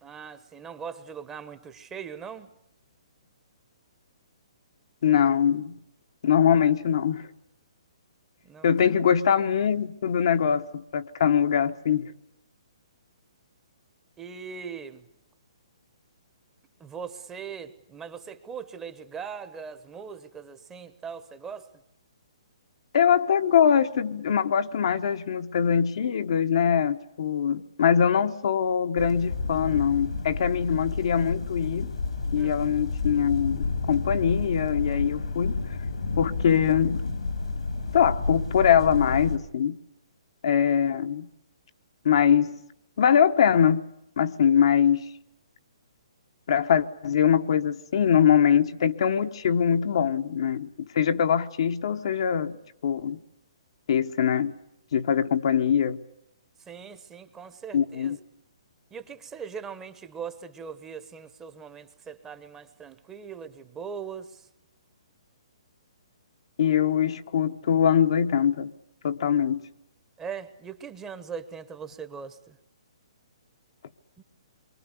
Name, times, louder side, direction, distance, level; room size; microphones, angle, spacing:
voice 1, 0.0-2.5 8.4-8.7 14.2-15.1 16.8-21.7 32.4-32.5 56.7-58.2 58.9-64.5 70.2-72.6 74.2-74.3, right 6 dB, 15° right, 1.1 m, -40 dB
voice 2, 5.0-5.8 6.2-7.3 8.6-12.1 22.9-31.9 32.3-35.8 36.2-37.0 37.9-39.8 40.4-41.3 42.0-42.6 43.0-43.8 44.2-45.0 46.5-52.6 52.8-53.2 53.9-54.5 54.9-56.0 57.7-58.2 66.6-68.7 69.0-69.6, left 8 dB, 60° left, 1.0 m, -23 dB
sound 1, 29.0-39.4, left 3 dB, 85° left, 2.4 m, -30 dB
27.0 x 23.5 x 8.3 m
hypercardioid pair, 150°, 3 cm